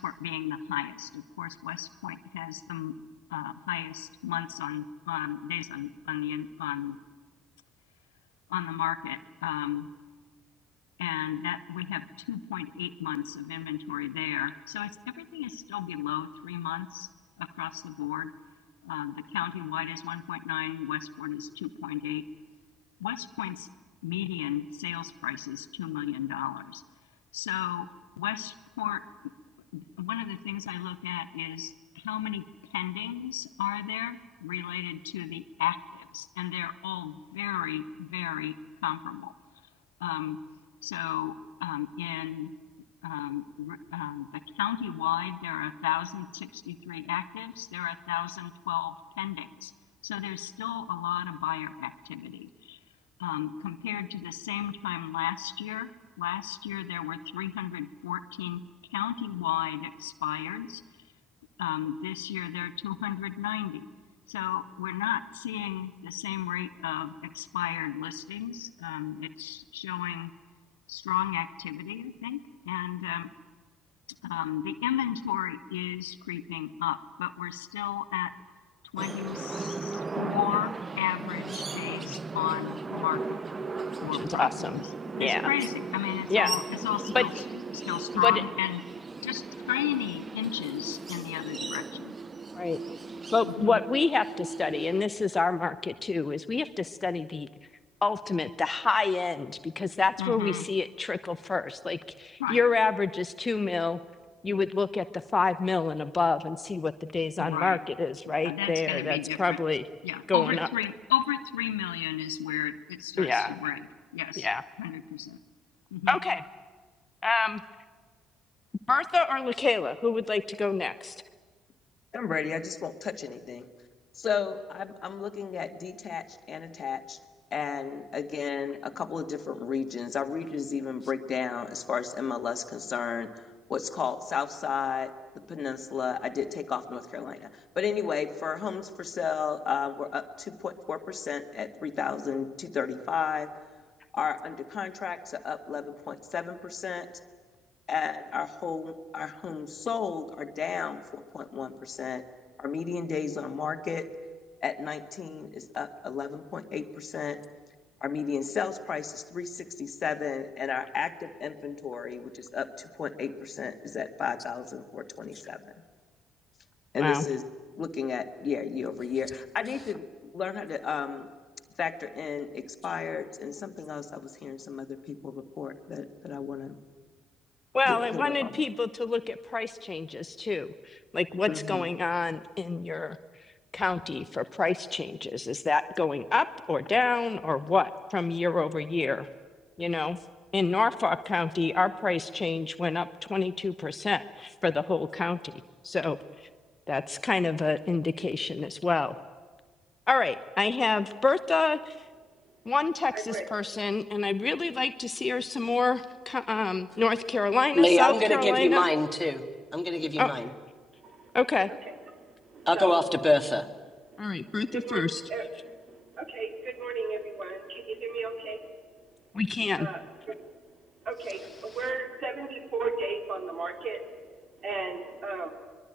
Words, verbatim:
Westport being the highest. Of course, West Point has the uh, highest months on, on days on, on the on on the market, um, and that we have two point eight months of inventory there. So it's, everything is still below three months across the board. Um, the county-wide is one point nine, Westport is two point eight. West Point's median sales price is two million dollars. So Westport, one of the things I look at is how many pendings are there related to the actives, and they're all very, very comparable. Um, so um, in um, um, the county-wide, there are one thousand sixty-three actives, there are one thousand twelve pendings. So there's still a lot of buyer activity. Um, compared to the same time last year, last year there were three hundred fourteen county-wide expireds. Um, this year there are two hundred ninety. So we're not seeing the same rate of expired listings. Um, it's showing strong activity, I think, and um, um, the inventory is creeping up, but we're still at twenty-four average days on market. Which is awesome. It's yeah. crazy. I mean, it's yeah. all, it's all still, but, still strong, but it, and just tiny inches in the other direction. Right. But what we have to study, and this is our market too, is we have to study the ultimate, the high end, because that's mm-hmm. where we see it trickle first. Like right. your average is two mil. You would look at the five mil and above and see what the days on right. market is right yeah, that's there. That's probably yeah. going over three, up. Over three million is where it starts yeah. to break. Yes. Yeah. one hundred percent. Mm-hmm. Okay. Um, Bertha or LaKayla, who would like to go next? I'm ready. I just won't touch anything. So I'm, I'm looking at detached and attached. And again, a couple of different regions. Our regions even break down as far as M L S concerned. What's called South Side, the Peninsula. I did take off North Carolina. But anyway, for homes for sale, uh, we're up two point four percent at three thousand two hundred thirty-five. Our under contracts are up eleven point seven percent. And our home, our homes sold are down four point one percent. Our median days on market at nineteen is up eleven point eight percent. Our median sales price is three sixty-seven, and our active inventory, which is up two point eight percent, is at five thousand four hundred twenty-seven. And wow. this is looking at, yeah, year over year. I need to learn how to um, factor in expireds and something else I was hearing some other people report that, that I want to. Well, I wanted on. people to look at price changes too, like what's mm-hmm. going on in your county for price changes. Is that going up or down or what from year over year? You know, in Norfolk County, our price change went up twenty-two percent for the whole county. So that's kind of an indication as well. All right, I have Bertha, one Texas person, and I'd really like to see her some more um, North Carolina, Lee, South I'm going to give you mine too. I'm going to give you oh. mine. Okay. I'll go after Bertha. All right, Bertha first. Okay, good morning, everyone. Can you hear me okay? We can. Uh, okay, we're seventy-four days on the market, and um,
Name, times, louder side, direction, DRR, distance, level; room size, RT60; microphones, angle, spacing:
voice 1, 0.0-3.0 3.3-7.0 8.5-9.9 11.0-17.1 17.4-18.3 18.8-22.2 23.0-23.7 24.0-26.8 27.3-27.9 28.2-29.3 29.7-32.4 32.7-38.5 38.8-39.3 40.0-40.4 40.8-42.5 43.0-49.7 50.0-52.8 53.2-55.9 56.2-58.6 58.9-60.8 61.6-63.9 64.3-70.3 70.9-72.4 72.6-73.3 74.2-78.3 78.9-83.4 84.0-84.8 85.2-87.4 87.7-88.8 89.2-92.1 93.4-93.8 100.2-100.7 102.4-102.6 107.4-107.8 108.3-109.6 110.0-113.8 114.1-114.5 114.8-115.4 115.9-116.2, left 13 dB, 90° left, 14 dB, 0.7 m, -33 dB
sound 1, 79.0-95.0, right 4 dB, 35° right, 0.9 m, -37 dB
voice 2, 84.0-84.7 85.2-85.4 86.3-86.5 87.1-87.3 88.2-88.3 92.6-92.8 93.3-97.5 98.0-104.0 104.4-109.8 110.3-110.7 113.2-113.5 114.4-114.6 116.1-116.4 117.2-117.6 118.9-121.2 167.0-167.2 177.7-183.2 183.7-189.3 189.8-190.2 190.5-196.5 196.9-199.1 200.1-201.9 202.7-208.8 210.2-210.3 211.3-211.7 214.2-215.2 219.3-219.9, left 4 dB, 30° left, 12 dB, 0.9 m, -28 dB
voice 3, 122.1-123.7 124.2-127.2 127.5-143.5 144.1-147.1 147.9-152.2 152.6-154.1 154.6-157.4 158.0-165.7 166.9-167.4 167.8-170.1 170.3-171.3 171.8-176.8 177.9-178.6 181.5-181.9, left 7 dB, 50° left, 8 dB, 1.8 m, -33 dB
voice 4, 203.1-203.5 209.9-210.1 210.9-211.3 211.7-211.8 212.1-213.0 214.1-218.7 219.8-220.0 220.3-220.5 221.0-224.2 224.6-225.5, right 3 dB, 50° right, 5 dB, 3.6 m, -35 dB
voice 5, 207.7-209.4 209.7-210.5 212.7-213.7, left 1 dB, 10° left, 6 dB, 2.3 m, -24 dB
24.5 x 21.5 x 9.0 m, 1.5 s
hypercardioid pair, 55°, 0 cm